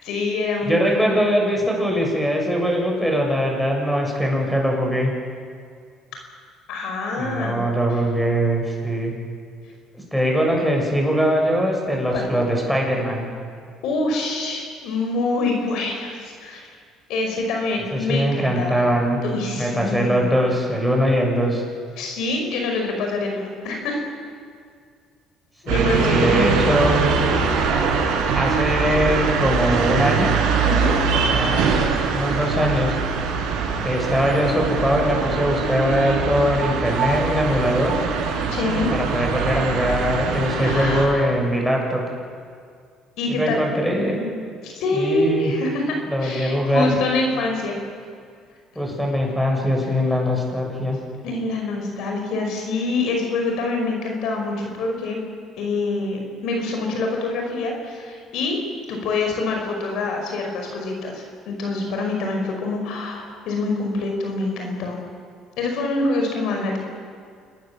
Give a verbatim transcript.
Sí, era Yo muy recuerdo bueno. haber visto publicidad de ese juego, pero la verdad no es que nunca lo jugué. No Ah, lo jugué, sí. Te digo lo que sí jugaba yo, este, los, ¿cuál? los de Spider-Man. Ush, muy buenos. Ese también Esos sí me me encantaba. encantaban. Uy, Me pasé los sí. dos, el uno y el dos. Sí, yo no logré pasar el uno. Sí, sí, de hecho, hace como un año, Ujú. unos dos años, estaba yo desocupado y me puse a buscar por internet un emulador para Sí. poder volver a jugar ese juego en mi laptop. ¿Y Y qué lo tal? encontré Sí. y lo volví a Justo en jugar la infancia. justo en la infancia, así en la nostalgia. En la nostalgia, sí, ese juego también me encantaba mucho porque eh, me gustó mucho la fotografía y tú podías tomar fotos a ciertas cositas. Entonces para mí también fue como, "Ah, es muy completo, me encantó". Esos fueron los juegos que más me atrajo.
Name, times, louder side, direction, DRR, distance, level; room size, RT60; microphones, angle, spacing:
voice 1, 0.0-1.1 6.7-7.6 12.1-12.3 13.8-16.7 17.1-18.8 19.2-20.3 22.0-24.0 25.6-26.9 30.6-30.9 38.5-38.9 40.6-41.4 43.2-43.6 44.6-47.8 51.2-55.2 55.6-58.6 58.9-65.0 65.6-66.8, left 3 dB, 70° left, 2 dB, 5.5 m, -25 dB
voice 2, 0.6-5.1 7.1-9.1 9.9-13.3 17.9-19.2 19.5-21.6 25.6-27.2 28.3-30.3 31.3-31.8 32.1-33.0 33.8-38.0 38.9-42.0 43.3-44.3 44.9-45.5 46.1-46.9 48.7-51.0, equal, ahead, 0 dB, 6.7 m, -21 dB
sound 1, 25.7-41.0, right 5 dB, 80° right, 5.8 m, -22 dB
27.5 x 19.5 x 7.6 m, 2.1 s
supercardioid pair, 90°, 0 cm